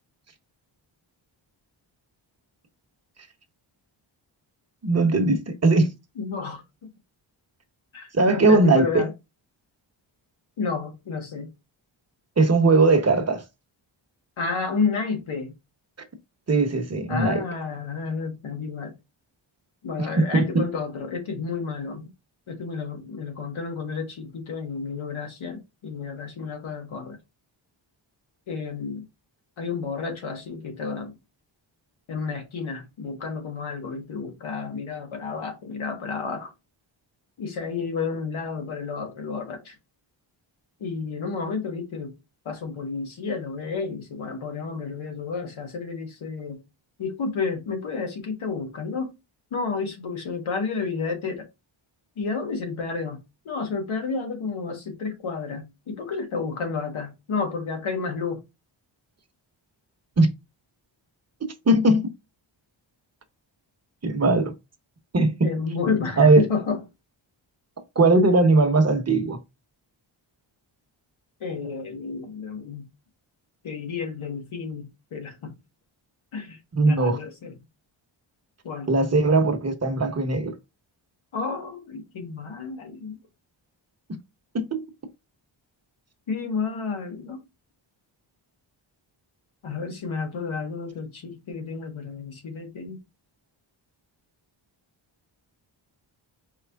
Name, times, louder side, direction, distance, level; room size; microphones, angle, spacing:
voice 1, 4.8-5.9 8.1-9.0 12.4-13.4 16.5-17.4 20.3-20.6 60.2-60.3 61.7-62.1 64.0-64.5 65.1-65.3 66.2-66.4 68.0-69.4 76.7-77.2 78.9-80.5 84.5-84.8, right 2 dB, 35° right, 0.9 m, -19 dB
voice 2, 6.2-6.9 7.9-9.1 10.6-11.5 14.4-15.5 17.1-18.9 19.8-22.1 22.5-27.2 28.5-29.0 29.6-31.1 32.1-36.5 37.4-39.7 40.8-42.1 42.4-46.6 47.0-49.1 49.5-51.4 52.2-53.2 53.4-58.4 65.4-66.8 71.4-72.9 73.6-75.5 76.3-77.5 78.6-78.9 81.3-83.2 86.3-87.4 89.6-93.0, left 4 dB, 85° left, 1.6 m, -31 dB
4.6 x 3.0 x 3.4 m
wide cardioid pair, 115°, 47 cm